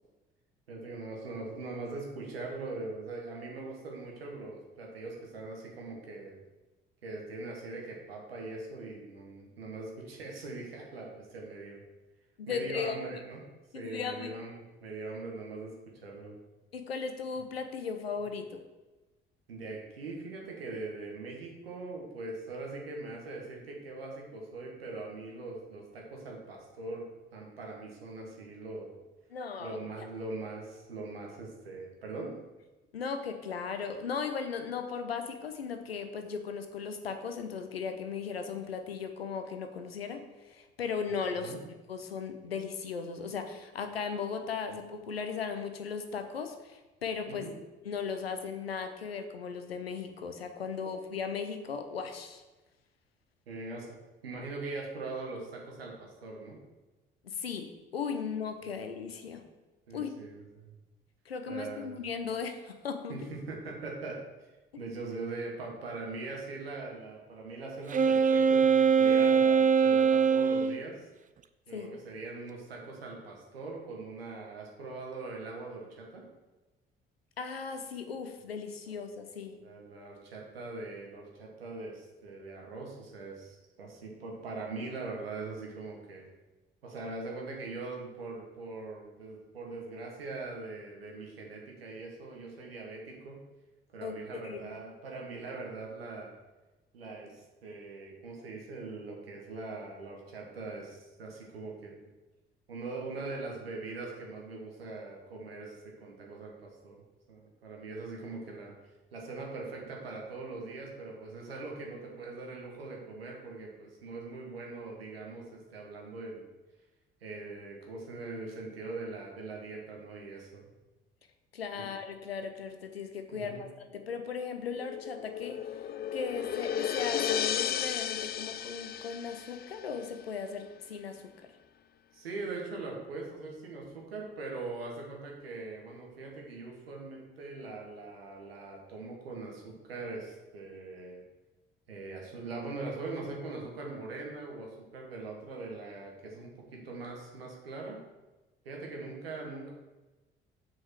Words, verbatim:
Fíjate que no, no, no más de escucharlo, o sea, a mí me gustan mucho los platillos que están así como que, que tienen así de que papa y eso, y no, nomás escuché eso y dije, "Ah, la bestia me dio, me De dio hambre, hambre. ¿no? Sí, De me dio, hambre. ham- me dio hambre nomás de escucharlo. ¿Y cuál es tu platillo favorito? De aquí, fíjate que de, de México, pues ahora sí que me hace decir que qué básico soy, pero a mí los, los tacos al pastor, ah, para mí son así lo, lo No, más, lo más, lo más, este, perdón. no, que claro. No, igual no, no por básico, sino que pues yo conozco los tacos, entonces quería que me dijeras un platillo como que no conociera. Pero no, los Ajá. tacos son deliciosos. O sea, acá en Bogotá se popularizaron mucho los tacos, pero pues Ujú. no los hacen nada que ver como los de México. O sea, cuando fui a México, ¡wash! Eh, has- imagino que ya has probado los tacos al pastor, ¿no? Sí, uy, no, qué delicia. Eh, sí, Uy, sí, sí. creo que me estoy Ah, muriendo de hambre. de hecho, sí, de- pa- para mí así la, la- para mí la cena perfecta, si se pudiera celebrar todos los días, yo creo que Sí. serían unos tacos al pastor con una. ¿Has probado el agua de horchata? Ah, sí, uff, deliciosa, sí. La, la horchata de, la horchata de, este, de arroz, o sea, es así, pa- para mí la verdad es así como que, o sea, haz de cuenta que yo, por, por, des- por desgracia de, de mi genética y eso, yo soy diabético, pero a mí Ok. la verdad, para mí la verdad, la, la, este, ¿cómo se dice? Lo que es la, la horchata es así como que uno, una de las bebidas que más me gusta comer es este, con tacos al pastor. O sea, para mí es así como que la, la cena perfecta para todos los días, pero pues es algo que no te puedes dar el lujo de comer porque pues no es muy bueno, digamos, este, hablando en, eh, ¿cómo se llama? En el sentido de la, de la dieta, ¿no? Y eso. Claro, claro, claro, te tienes que cuidar Ujú, bastante. Pero, por ejemplo, la horchata que, que se, se hace necesariamente como con, con azúcar o se puede hacer sin azúcar. sí, de hecho la puedes hacer sin azúcar, pero haz de cuenta que, bueno, fíjate que yo usualmente la, la, la tomo con azúcar, este, eh, azul, la, bueno, la suelen hacer con azúcar morena o azúcar de la otra, de la que es un poquito más, más clara. Fíjate que nunca, nunca,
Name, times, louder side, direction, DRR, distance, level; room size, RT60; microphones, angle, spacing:
voice 1, 0.7-6.4 7.0-11.8 12.5-13.4 13.7-14.6 14.8-15.7 16.0-16.4 19.5-27.0 27.3-29.0 29.6-32.3 41.4-41.6 47.3-47.6 53.5-53.9 54.2-56.6 59.9-60.7 61.5-61.9 63.1-64.5 64.8-71.1 71.7-76.3 79.6-86.3 86.8-93.4 93.9-96.3 96.9-102.1 102.7-107.0 107.3-108.7 109.1-116.5 117.2-120.6 121.7-121.8 123.3-123.6 132.1-141.2 141.9-148.0 148.6-149.7, right 3 dB, 85° right, -1 dB, 1.5 m, -41 dB
voice 2, 12.4-13.0 13.7-14.4 16.7-18.6 29.3-30.1 32.9-41.5 41.9-47.5 47.8-52.4 57.2-59.4 59.9-60.1 61.3-63.2 71.7-71.9 77.4-79.6 94.0-94.2 94.4-94.8 121.5-125.6 126.1-131.5, left 6 dB, 90° left, 7 dB, 0.7 m, -37 dB
Wind instrument woodwind instrument, 67.9-70.8, right 6 dB, 25° right, 0.5 m, -23 dB
sound 1, 124.7-130.0, left 9 dB, 35° left, 0.4 m, -34 dB
7.3 x 6.4 x 4.7 m, 1.1 s
figure-of-eight pair, 50°, 29 cm